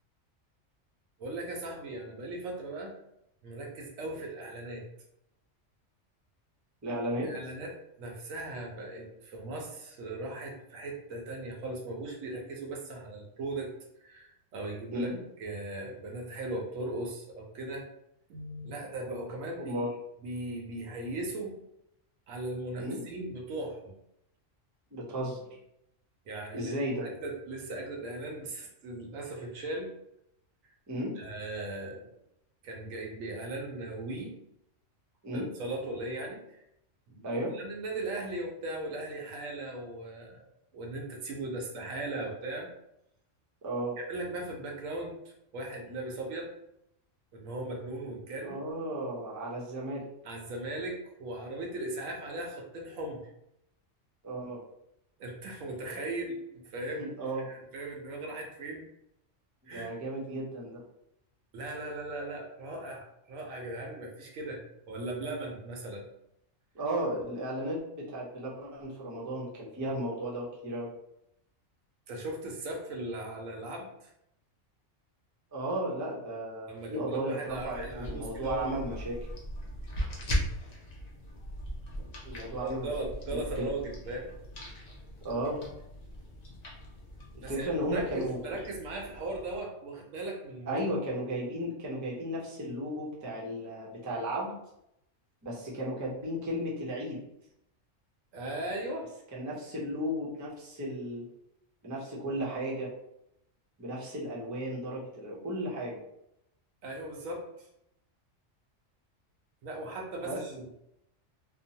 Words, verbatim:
بقول لك يا صاحبي، انا بقالي فتره بقى مركز قوي في الاعلانات. الإعلانات. الاعلانات نفسها بقت في مصر راحت في حته تانية خالص، ما بقوش بيركزوا بس على البرودكت او يجيبوا لك مم. آه، بنات حلوه بترقص او كده. لا، ده بقوا كمان بي أمال. بي بيهيسوا على مم. المنافسين بتوعهم. بتهزر. يعني لسه إزاي ده؟ اجدد لسه اجدد اعلان بس للاسف اتشال. مم. آه كان جاي باعلان وي مم. اتصالات ولا ايه يعني. أيوه. عن النادي الاهلي وبتاع، والاهلي حاله و... وان انت تسيبه ده استحاله وبتاع. أه. يعمل لك بقى في الباك جراوند واحد لابس ابيض، ان هو مجنون وكان أه، على الزمالك. على الزمالك، وعربيه الاسعاف عليها خطين حمر. أه. انت متخيل؟ فاهم؟ أه. فاهم الدماغ راحت فين؟ ده جامد جدا ده. لا لا لا لا لا، رائع رائع يا جدعان، مفيش كده. ولا بلبن مثلا. أه، الإعلانات بتاعت بلبن في رمضان كان فيها الموضوع ده كتير أوي. انت شفت السقف اللي على العبد أه، لا ده لما في جابوا لك قضايا واحد واحد اترفعت عجوز كده والموضوع عمل و- مشاكل. الموضوع عمل مشاكل غلط كتير غلط جدا. الراجل، فاهم؟ أه. بس الفكرة إن يعني هما مركز كانوا. مركز معايا في الحوار دوت، واخد بالك من ايوه، كانوا جايبين كانوا جايبين نفس اللوجو بتاع ال... بتاع العبد. بس كانوا كاتبين كلمة العيد. ايوه. بس كان نفس اللوجو بنفس ال... بنفس كل حاجة. بنفس الألوان، درجة الألوان، كل حاجة. ايوه بالظبط. لا، وحتى بس مثلا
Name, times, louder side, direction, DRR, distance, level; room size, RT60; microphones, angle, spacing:
voice 1, 1.2-2.9 3.4-4.8 7.2-13.7 14.0-17.9 18.3-19.9 20.2-21.6 22.3-23.9 26.3-26.7 27.0-29.9 31.2-32.1 32.6-34.3 35.3-36.6 37.1-40.4 40.7-42.7 44.0-46.5 47.3-48.6 50.2-53.3 55.2-56.4 56.6-57.1 57.5-58.9 59.7-59.9 61.5-66.0 72.1-74.1 76.7-78.8 82.4-84.3 87.4-90.9 98.3-99.1 106.8-107.7 109.6-110.7, right 2 dB, 90° right, 1 dB, 1.1 m, -38 dB
voice 2, 6.8-7.3 14.9-15.2 19.6-19.9 22.8-23.0 24.9-25.6 26.5-27.1 30.9-31.1 35.2-35.4 37.2-37.5 43.6-44.0 48.4-50.0 54.2-54.6 57.0-57.5 59.7-60.8 66.7-70.9 75.5-79.2 82.2-82.9 83.6-83.7 85.2-85.6 87.3-88.5 90.7-94.5 95.4-97.2 99.3-101.3 101.8-102.9 103.8-106.0 110.2-110.4, right 1 dB, 25° right, -5 dB, 0.4 m, -34 dB
sound 1, 77.5-89.6, equal, 45° left, 0.5 m, -39 dB
2.8 x 2.0 x 2.7 m, 0.79 s
omnidirectional pair, 1.3 m